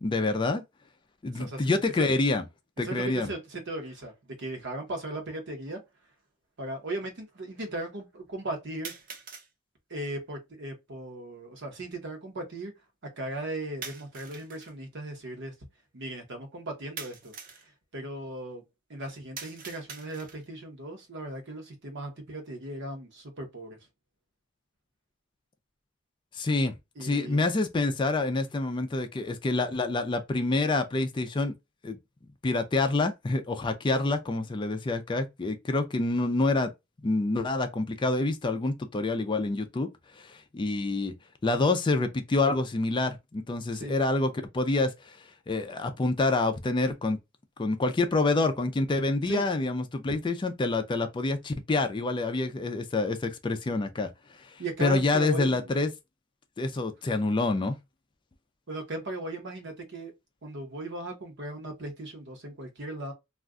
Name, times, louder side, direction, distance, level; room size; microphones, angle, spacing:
voice 1, 0.0-0.6 1.2-2.4 2.8-3.3 26.3-26.7 27.0-31.5 31.8-32.0 32.4-36.7 37.0-39.9 40.2-41.1 41.4-47.2 47.6-55.9 56.6-57.8, left 2 dB, 25° left, 0.4 m, -27 dB
voice 2, 1.3-2.1 2.8-5.8 6.6-8.9 9.9-12.7 13.2-15.5 15.9-17.3 17.6-18.6 18.9-23.8 27.0-27.4 43.7-44.0 49.2-49.4 50.1-50.2 54.6-55.8 56.7-56.8 58.7-60.1 60.4-63.1, right 1 dB, 60° right, 0.9 m, -37 dB
sound 1, 4.5-4.6 5.6-5.7 8.8-9.5 13.8-14.7 17.0-17.7 19.4-20.5, right 5 dB, 45° right, 0.6 m, -43 dB
2.4 x 2.2 x 3.5 m
head